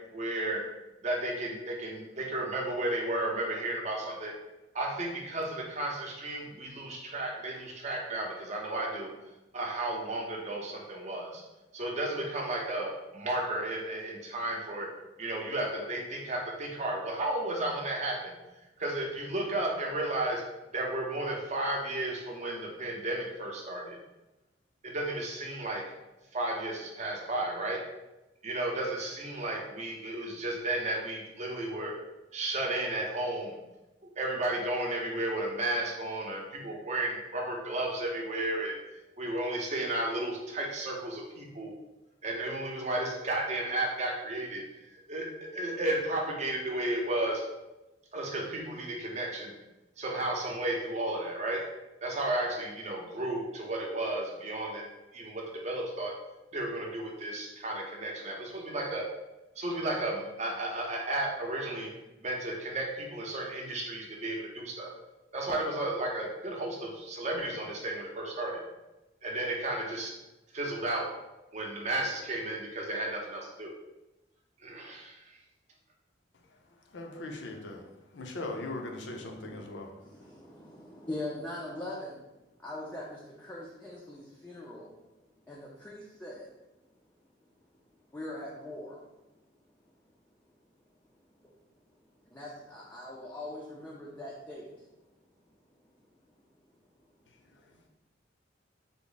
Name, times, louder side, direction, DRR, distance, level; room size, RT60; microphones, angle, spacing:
voice 1, 0.1-0.6 1.0-4.3 4.7-9.1 9.5-11.4 11.7-14.9 15.2-18.3 18.8-20.4 20.7-24.0 24.8-25.8 26.3-27.8 28.4-31.9 32.3-33.5 34.2-38.8 39.2-41.7 42.2-44.6 45.1-47.4 48.1-49.5 50.0-51.6 52.0-54.9 55.1-56.1 56.5-59.0 59.6-61.9 62.2-64.9 65.3-68.6 69.2-70.1 70.5-71.1 71.5-73.7 74.6-75.2, right 1 dB, 35° right, -1 dB, 0.6 m, -33 dB
voice 2, 76.9-77.9 78.1-79.9, left 2 dB, 65° left, 2 dB, 0.5 m, -39 dB
voice 3, 80.0-82.2 82.6-84.9 85.5-86.5 88.1-89.0 92.3-94.8 96.0-96.1, left 1 dB, 10° left, -5 dB, 0.4 m, -41 dB
3.4 x 2.0 x 3.8 m, 0.99 s
head